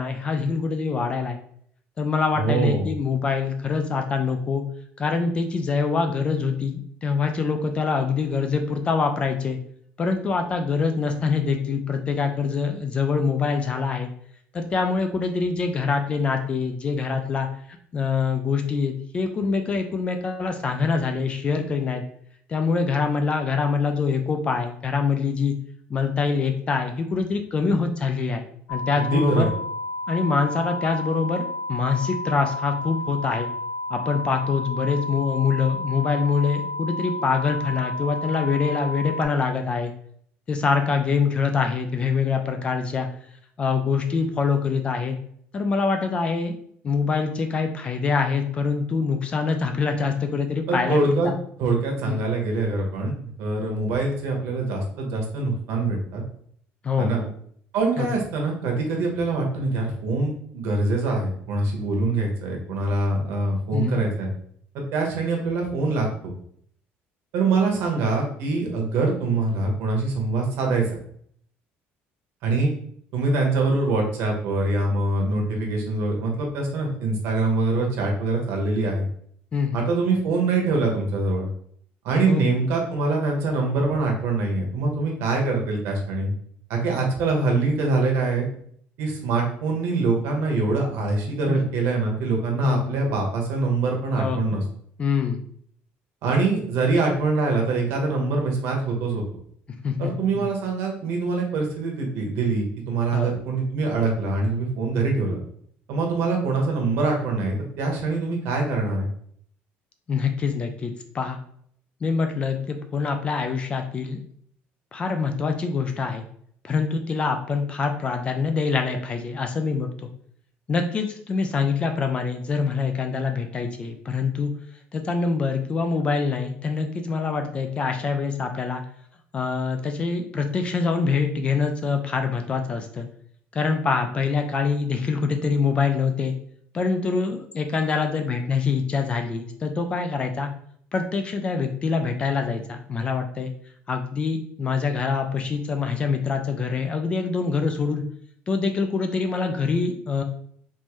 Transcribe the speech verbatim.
नाही, हा देखील कुठेतरी वाढायला आहे. तर मला वाटायलंय की हो. मोबाईल खरंच आता नको. कारण त्याची जेव्हा गरज होती, तेव्हाचे लोकं त्याला अगदी गरजेपुरता वापरायचे. परंतु आता गरज नसताना देखील प्रत्येकाकडे ज जवळ मोबाईल झाला आहे. तर त्यामुळे कुठेतरी जे घरातले नाते, जे घरातला अ, गोष्टी आहेत, हे एकमेक एकमेकाला सांगेना झाले, शेअर करीनात. त्यामुळे घरामधला घरामधला जो एकोपा आहे, घरामधली जी म्हणता येईल एकता आहे, ही कुठेतरी कमी होत चालली आहे. आणि अगदी त्याचबरोबर बरोबर. आणि माणसाला त्याचबरोबर मानसिक त्रास हा खूप होत आहे. आपण पाहतोच बरेच मु मुलं मोबाईलमुळे कुठेतरी पागलपणा किंवा त्यांना वेडेला वेडेपणा लागत आहे. ते सारखा गेम खेळत आहेत, वेगवेगळ्या प्रकारच्या अ, गोष्टी फॉलो करीत आहेत. तर मला वाटत आहे मोबाईलचे काही फायदे आहेत, परंतु नुकसानच आपल्याला जास्त कुठेतरी तर पाहायला थोडक्यात मिळतात. थोडक्यात हं. सांगायला गेले अगर आपण, तर मोबाईलचे आपल्याला जास्तीत जास्त नुकसान भेटतात. हो, है ना? हो. पण काय अगदी. असतं ना, कधी-कधी आपल्याला वाटतं ना, की यार फोन गरजेचा आहे. कोणाशी बोलून घ्यायचं आहे, कोणाला अ, फोन हं. करायचा आहे. तर त्या क्षणी आपल्याला फोन लागतो. तर मला सांगा, की अगर तुम्हाला कोणाशी संवाद साधायचा आहे आणि तुम्ही त्यांच्याबरोबर WhatsAppवर या मग नोटिफिकेशन्स वगैरे मतलब ते असतं ना Instagram वगैरेवर चॅट वगैरे चाललेली आहे. हं, हं. आता तुम्ही फोन नाही ठेवला तुमच्याजवळ आणि हो. नेमका तुम्हाला त्यांचा नंबर पण आठवण नाहीये. मग तुम्ही काय करतील त्या क्षणी? का की आजकाल हल्ली काय झालं काय आहे, की स्मार्टफोननी लोकांना एवढं आळशी कर केलंय ना, की लोकांना आपल्या बापाचा नंबर पण हो, आठवण हो. नसतो. हं. आणि जरी आठवण राहिला, तर एखादा नंबर मिसमॅच होतोच होतो. तर तुम्ही मला सांगा, मी तुम्हाला एक परिस्थिती दिली दिली, की तुम्हाला अगर हो. कोणी तुम्ही अडकला आणि तुम्ही फोन घरी ठेवला. तर मग तुम्हाला कोणाचा नंबर आठवण नाही, तर त्या क्षणी तुम्ही काय करणार आहे? नक्कीच, नक्कीच. पहा, मी म्हटलं की फोन आपल्या आयुष्यातील फार महत्त्वाची गोष्ट आहे. परंतु तिला आपण फार प्राधान्य द्यायला नाही पाहिजे, असं मी म्हणतो. नक्कीच तुम्ही सांगितल्याप्रमाणे जर मला एखाद्याला भेटायचे, परंतु त्याचा नंबर किंवा मोबाईल नाही, तर नक्कीच मला वाटतंय की अशा वेळेस आपल्याला अ, त्याची प्रत्यक्ष जाऊन भेट घेणंच अ, फार महत्त्वाचं असतं. कारण पहा, पहिल्या काळी देखील कुठेतरी मोबाईल नव्हते. परंतु एखाद्याला जर भेटण्याची इच्छा झाली, तर तो काय करायचा, प्रत्यक्ष त्या व्यक्तीला भेटायला जायचा. मला वाटतंय अगदी माझ्या घरापाशीच माझ्या मित्राचं घर आहे. अगदी एक दोन घरं सोडून तो देखील कुठेतरी मला घरी अ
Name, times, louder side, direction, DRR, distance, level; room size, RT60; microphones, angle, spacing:
voice 1, 0.0-1.4 2.0-4.6 5.0-9.6 10.0-14.1 14.5-22.0 22.5-25.5 25.9-28.4 28.7-29.5 30.1-33.5 33.9-39.9 40.5-43.1 43.6-45.2 45.5-46.6 46.8-51.3 52.1-52.2 56.8-57.3 58.0-58.1 63.7-64.1 79.5-79.8 82.3-82.5 91.5-91.6 92.6-92.8 94.2-94.6 95.0-95.4 99.8-100.5 103.1-103.4 110.1-111.4 112.0-114.2 114.9-116.2 116.6-120.1 120.7-124.5 124.9-128.8 129.3-133.1 133.5-136.3 136.7-140.5 140.9-143.5 143.9-148.0 148.5-150.2, left 5 dB, 25° left, 5 dB, 0.3 m, -25 dB
voice 2, 2.4-2.9 28.9-29.5 50.7-51.3 51.6-56.2 57.0-57.2 57.7-64.3 64.7-66.1 67.3-71.0 72.4-72.7 73.1-79.1 79.7-81.5 82.0-86.3 86.7-88.5 89.0-94.6 96.2-99.2 100.0-105.4 105.9-109.1, right 3 dB, 70° right, 1 dB, 1.0 m, -24 dB
sound 1, 28.7-39.2, left 2 dB, 90° left, 0.8 m, -31 dB
3.6 x 2.6 x 3.0 m, 0.63 s
cardioid pair, 170°, 5 cm